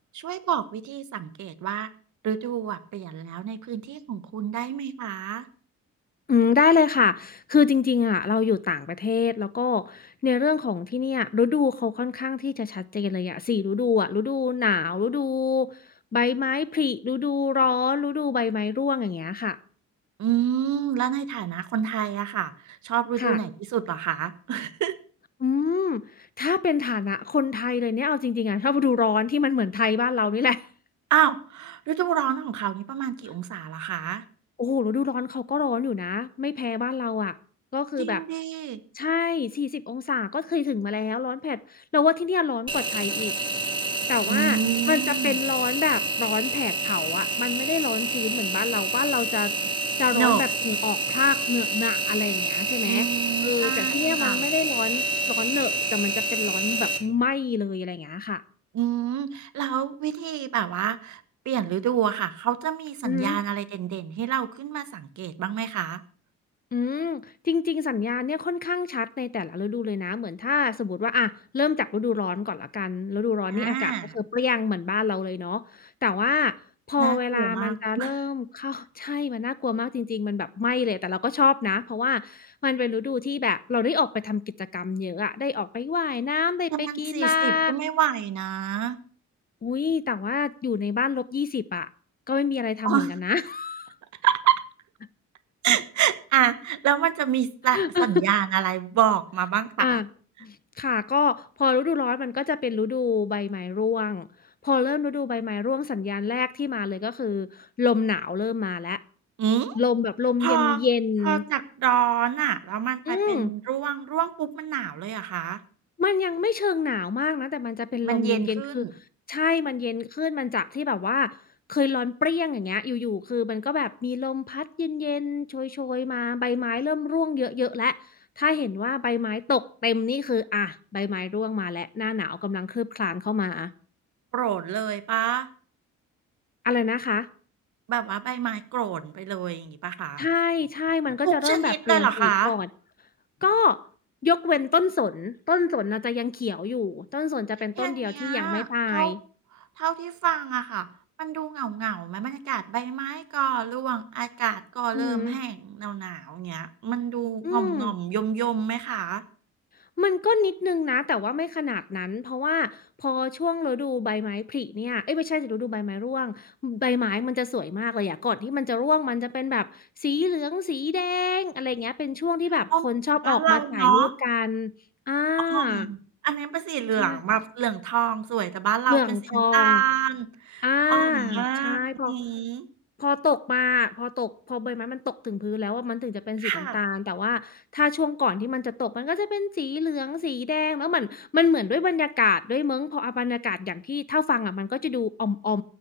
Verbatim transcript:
ช่วยบอกวิธีสังเกตว่าฤดูอะเปลี่ยนแล้วในพื้นที่ของคุณได้ไหมคะอืมได้เลยค่ะ คือจริงๆอะเราอยู่ต่างประเทศแล้วก็ในเรื่องของที่เนี่ยฤดูเขาค่อนข้างที่จะชัดเจนเลยอะสี่ฤดูอะฤดูหนาวฤดูใบไม้ผลิฤดูร้อนฤดูใบไม้ร่วงอย่างเงี้ยค่ะอืมแล้วในฐานะคนไทยอะค่ะชอบฤดูค่ะไหนที่สุดเหรอคะ อืมถ้าเป็นฐานะคนไทยเลยเนี่ยเอาจริงๆอะชอบฤดูร้อนที่มันเหมือนไทยบ้านเรานี่แหละ อ้าวฤดูร้อนของเขานี่ประมาณกี่องศาเหรอคะโอ้โฮฤดูร้อนเขาก็ร้อนอยู่นะไม่แพ้บ้านเราอะก็คือแบบจริงดิใช่สี่สิบองศาก็เคยถึงมาแล้วร้อนแผดเราว่าที่เนี่ยร้อนกว่าไทยอีกแต่อืว่ามันจะเป็นมร้อนแบบร้อนแผดเผาอะมันไม่ได้ร้อนชื้นเหมือนบ้านเราบ้านเราจะจะร้อนแบบเหงื่อออกพรากเหงอะหนะอะไรอย่างเงี้ยใช่ไหมอืมเออใช่แต่ที่เนี่ยมัค่ะนไม่ได้ร้อนร้อนเหนอะแต่มันจะเป็นร้อนแบบไหม้เลยอะไรอย่างเงี้ยค่ะอืมแล้ววิธีแบบว่าเปลี่ยนฤดูอะค่ะเขาจะมีสัญอือฮึ ญาณอะไรเด่นๆให้เราขึ้นมาสังเกตบ้างไหมคะอืมจริงๆสัญญาณเนี่ยค่อนข้างชัดในแต่ละฤดูเลยนะเหมือนถ้าสมมุติว่าอะเริ่มจากฤดูร้อนก่อนแล้วกันฤดูร้อนนี่อาอากาศก็คือเปรี้ยงเหมือนบ้านเราเลยเนาะแต่ว่าพอน่าเวลากลัวมาก มันจะเริ่มเข้าใช่มันน่ากลัวมากจริงๆมันแบบไหม้เลยแต่เราก็ชอบนะเพราะว่ามันเป็นฤดูที่แบบเราได้ออกไปทำกิจกรรมเยอะอะได้ออกไปว่ายน้ำได้ไปประมาณกีฬา สี่สิบก็ไม่ไหวนะ อุ๊ยแต่ว่าอยู่ในบ้านลบยี่สิบอะก็ไม่มีอะไรทำเหมือนกันนะ อาแล้วมันจะมีสสัญญาณอะไรบอกมาบ้างคะอาค่ะก็พอฤดูร้อนมันก็จะเป็นฤดูใบไม้ร่วงพอเริ่มฤดูใบไม้ร่วงสัญญาณแรกที่มาเลยก็คือลมหนาวเริ่มมาแล้วอืมลมแบบลมพอเย็นพอจากร้อนอะแล้วมันไปๆอืมเป็นร่วงร่วงปุ๊บมันหนาวเลยเหรอคะมันยังไม่เชิงหนาวมากนะแต่มันจะเป็นลมมันเย็นขึ้นเย็นๆคือใช่มันเย็นขึ้นมันจากที่แบบว่าเคยร้อนเปรี้ยงอย่างเงี้ยอยู่ๆคือมันก็แบบมีลมพัดเย็นๆโชยๆมาใบไม้เริ่มร่วงเยอะๆแล้วถ้าเห็นว่าใบไม้ตกเต็มนี่คืออะใบไม้ร่วงมาแล้วหน้าหนาวกำลังคืบคลานเข้ามา โกรธเลยเปล่าอะไรนะคะแบบว่าใบไม้โกรธไปเลยอย่างงี้เปล่าคะใช่ๆมันก็ทุกชจะเริ่มแบบนิดเปลี่ยนสีเลยเหรอคะก่อนก็ยกเว้นต้นสนต้นสนน่ะจะยังเขียวอยู่ต้นสนจะเป็นต้นเดียวอย่างเงี้ยที่ยังไม่ตาเท่ายเท่าที่ฟังอะค่ะมันดูเหงาๆไหมบรรยากาศใบไม้ก็ร่วงอากาศก็อือฮึเริ่มแห้งหนาวๆอย่างเงี้ยมันดูหอืม ง่อมๆยมๆไหมคะมันก็นิดหนึ่งนะแต่ว่าไม่ขนาดนั้นเพราะว่าพอช่วงฤดูใบไม้ผลิเนี่ยเอ๊ยไม่ใช่สิฤดูใบไม้ร่วงใบไม้มันจะสวยมากเลยอะก่อนที่มันจะร่วงมันจะเป็นแบบสีเหลืองสีแดงอะไรอย่างเงี้ยเป็นช่วงที่แบบอ้อคนชอบอบ้านเราอกมาถ่ายรูเนาะ ปกันอาอ้ออันนั้นเป็นสีเหลืองใช่แบบเหลืองทองสวยแต่บ้านเราเหลืองทอเป็นสีน้ำตางลอาอ่อมมาใช่กพออือฮึพอตกมาพอตกพอใบไม้มันตกถึงพื้นแล้วอะมันถึงจะเป็นสีค่ะน้ำตาลแต่ว่าถ้าช่วงก่อนที่มันจะตกมันก็จะเป็นสีเหลืองสีแดงแล้วเหมือนมันเหมือนด้วยบรรยากาศด้วยมั้งพออาบรรยากาศอย่างที่ถ้าฟังอะมันก็จะดูอ่อมๆ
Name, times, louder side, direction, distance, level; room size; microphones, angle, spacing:
voice 1, 0.1-1.9 2.2-5.5 20.2-25.0 31.1-34.2 38.0-38.8 44.3-45.4 50.1-50.4 52.8-54.4 58.7-66.0 73.5-74.1 77.0-78.2 86.7-89.0 92.8-93.1 94.2-94.6 95.6-100.0 109.4-109.8 110.4-110.8 111.2-115.6 118.0-118.9 134.3-135.5 137.9-140.2 141.2-142.5 147.8-149.1 149.8-150.9 151.2-159.2 172.7-172.8 173.2-174.1 175.5-176.0 176.2-181.8 182.0-182.7 186.4-186.8, right 10 dB, 70° right, 1.4 m, -27 dB
voice 2, 6.3-15.8 16.1-19.6 23.2-23.4 25.4-30.6 34.6-37.3 37.7-38.2 38.9-43.3 44.1-44.6 44.9-49.5 50.0-53.1 53.4-58.4 63.0-63.4 66.7-76.6 76.9-87.8 89.6-91.9 92.3-93.9 97.7-98.2 99.8-100.1 100.4-104.3 104.6-109.0 109.7-111.4 113.1-113.5 116.0-118.9 119.3-121.3 121.7-128.0 128.4-133.7 136.6-137.3 140.2-142.7 143.4-143.8 144.2-149.2 154.9-155.4 157.4-157.9 160.0-174.7 175.1-175.9 177.0-177.2 178.9-179.8 180.6-182.1 183.0-195.6, left 5 dB, 30° left, 0.8 m, -26 dB
Engine, 42.7-57.0, right 2 dB, 15° right, 3.5 m, -27 dB
16.0 x 6.3 x 8.2 m
cardioid pair, 90°, 30 cm